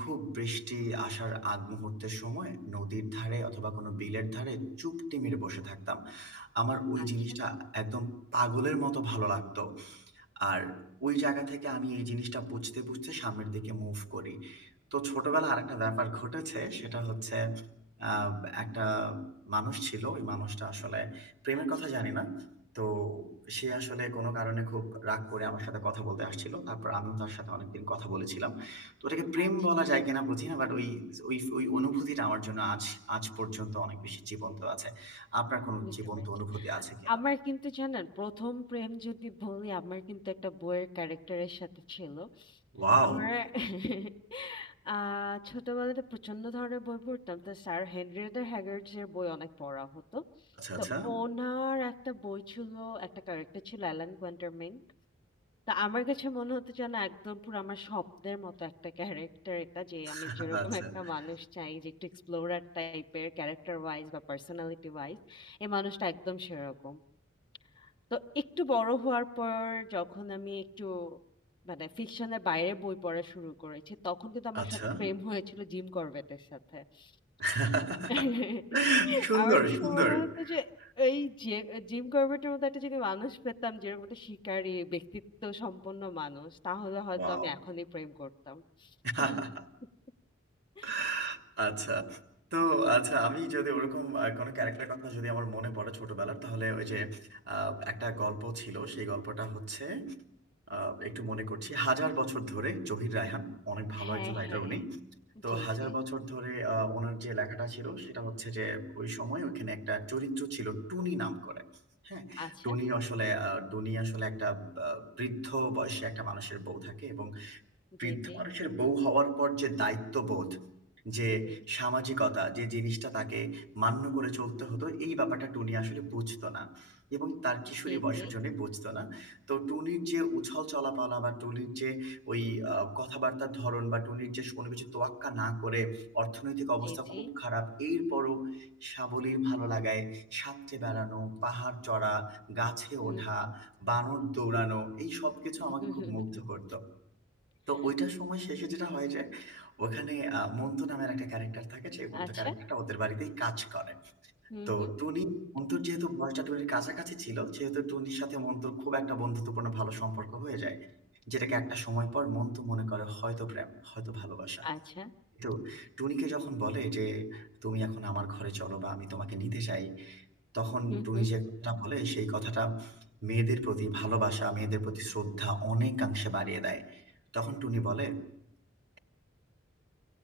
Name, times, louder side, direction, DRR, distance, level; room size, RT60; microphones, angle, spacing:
voice 1, 0.0-10.0 10.4-17.6 18.0-22.3 22.7-37.0 42.7-43.2 50.6-51.1 60.1-61.0 74.5-75.0 77.4-78.3 78.7-80.6 87.1-87.5 89.0-89.7 90.8-92.2 92.5-100.2 100.7-105.0 105.4-111.6 112.0-117.6 118.0-120.6 121.0-138.5 138.8-146.8 147.7-153.9 154.7-160.8 161.3-164.6 165.4-170.2 170.5-172.9 173.2-177.0 177.3-178.2, right 2 dB, 60° right, 5 dB, 2.7 m, -33 dB
voice 2, 35.8-36.3 36.5-42.6 43.0-50.2 50.8-54.8 55.7-67.0 67.8-71.2 71.6-77.1 78.1-78.8 79.0-80.7 81.0-88.9 89.2-89.4 90.8-91.0 103.9-104.8 105.5-105.9 112.4-112.8 118.0-118.4 121.4-121.6 127.9-128.3 136.8-137.3 143.0-143.5 145.8-146.4 152.1-152.5 154.5-154.9 164.6-165.1 170.9-171.3, left 3 dB, 25° left, 3 dB, 0.9 m, -36 dB
26.0 x 17.0 x 9.9 m, 0.75 s
head